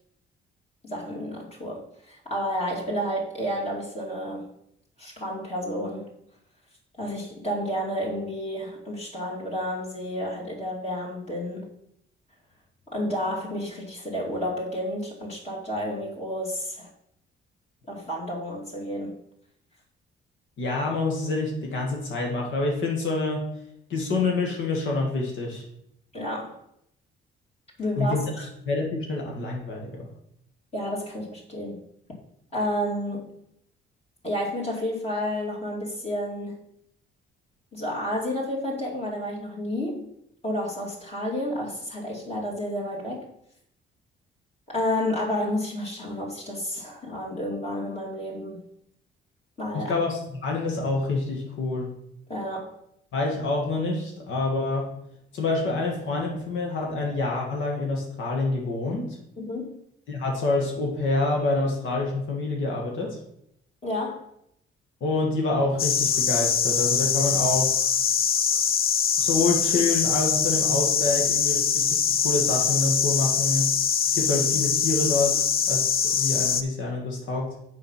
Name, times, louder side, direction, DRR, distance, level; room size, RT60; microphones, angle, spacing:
voice 1, 0.8-4.5 5.0-6.2 7.0-11.7 12.9-16.9 17.9-19.2 26.1-26.6 27.8-28.2 30.7-31.8 32.5-33.3 34.2-36.6 37.7-40.1 40.4-43.3 44.7-48.6 49.6-49.9 52.3-52.7 59.4-59.8 63.8-64.2, left 1 dB, 30° left, -4 dB, 2.6 m, -30 dB
voice 2, 20.6-23.4 23.9-25.6 28.0-28.3 28.6-30.1 49.7-51.9 53.1-54.9 55.3-59.1 60.1-63.2 65.0-67.8 69.2-73.7 74.1-77.5, left 3 dB, 75° left, 0 dB, 1.7 m, -27 dB
sound 1, 65.8-76.6, left 7 dB, 50° left, 0.6 m, -23 dB
7.0 x 5.2 x 5.6 m, 0.74 s
cardioid pair, 90°, 20 cm